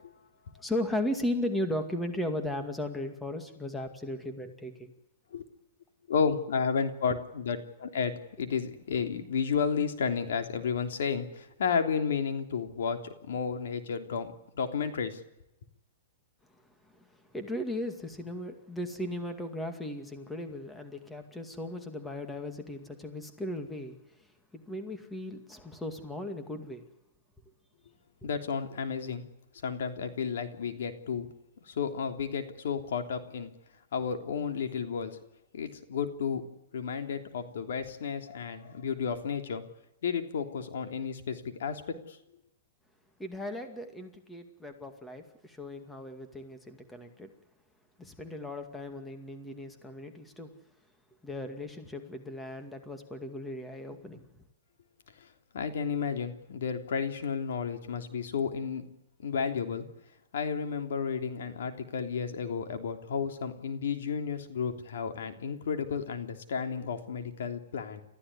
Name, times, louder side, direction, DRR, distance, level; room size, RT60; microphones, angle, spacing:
voice 1, 0.6-4.9 16.9-24.3 24.5-26.8 28.2-28.3 43.2-47.3 48.0-50.5 51.2-54.4, left 1 dB, 5° left, 6 dB, 2.2 m, -37 dB
voice 2, 6.1-15.2 28.2-29.2 29.6-31.3 31.7-33.5 33.9-35.2 35.5-36.4 36.7-39.6 40.0-41.8 42.1-42.2 55.5-58.8 59.2-59.8 60.3-68.0, left 6 dB, 75° left, 7 dB, 3.3 m, -32 dB
29.0 x 15.0 x 9.9 m, 0.87 s
hypercardioid pair, 160°, 0 cm